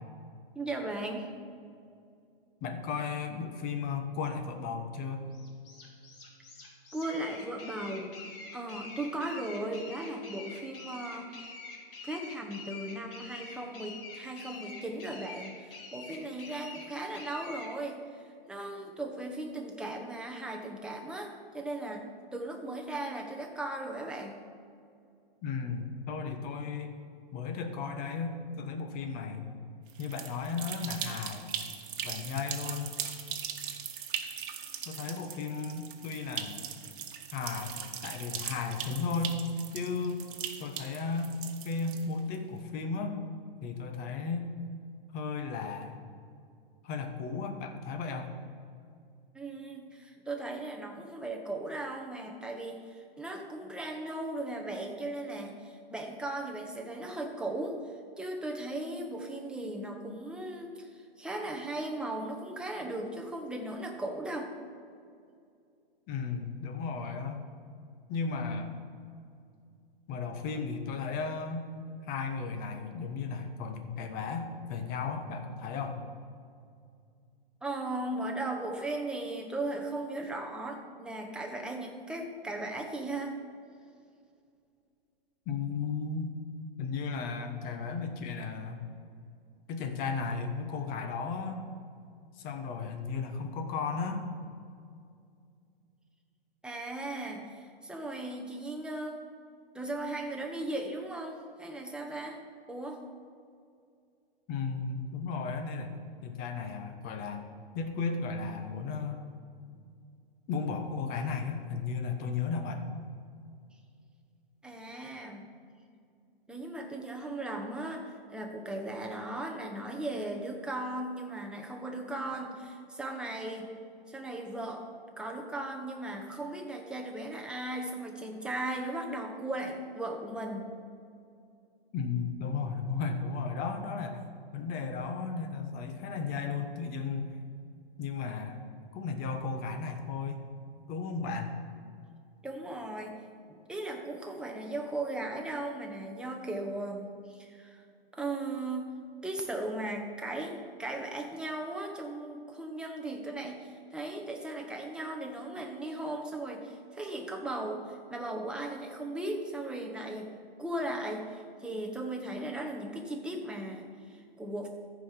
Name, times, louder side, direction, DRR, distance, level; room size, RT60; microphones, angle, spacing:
voice 1, 0.5-1.3 6.9-11.5 12.0-18.2 18.5-24.4 49.3-57.8 58.2-64.5 77.6-83.4 96.6-99.2 99.7-102.4 102.7-103.0 114.6-115.5 116.5-123.7 124.1-124.9 125.2-130.7 142.4-143.2 143.5-147.8 148.1-148.9 149.2-160.3 160.6-164.7, right 1 dB, 5° right, 1 dB, 1.0 m, -37 dB
voice 2, 2.6-5.3 25.4-26.9 27.3-29.6 30.0-31.5 32.0-33.0 34.8-36.6 37.3-37.8 38.0-39.4 39.7-40.2 40.6-41.4 41.6-43.2 43.6-44.5 45.1-46.0 46.8-48.4 66.1-67.5 68.1-68.7 70.1-71.7 72.1-76.0 85.5-86.3 86.8-88.8 89.7-91.6 92.4-94.2 104.5-105.9 106.2-107.5 107.7-109.3 110.5-112.8 131.9-134.2 134.5-137.4 138.0-138.6 138.9-140.5 140.9-141.5, left 5 dB, 30° left, 5 dB, 1.1 m, -35 dB
sound 1, 5.3-17.7, left 3 dB, 65° left, 2.7 m, -46 dB
sound 2, 29.9-42.4, right 9 dB, 55° right, 1.1 m, -40 dB
14.0 x 5.0 x 5.8 m, 2.3 s
hypercardioid pair, 125°, 30 cm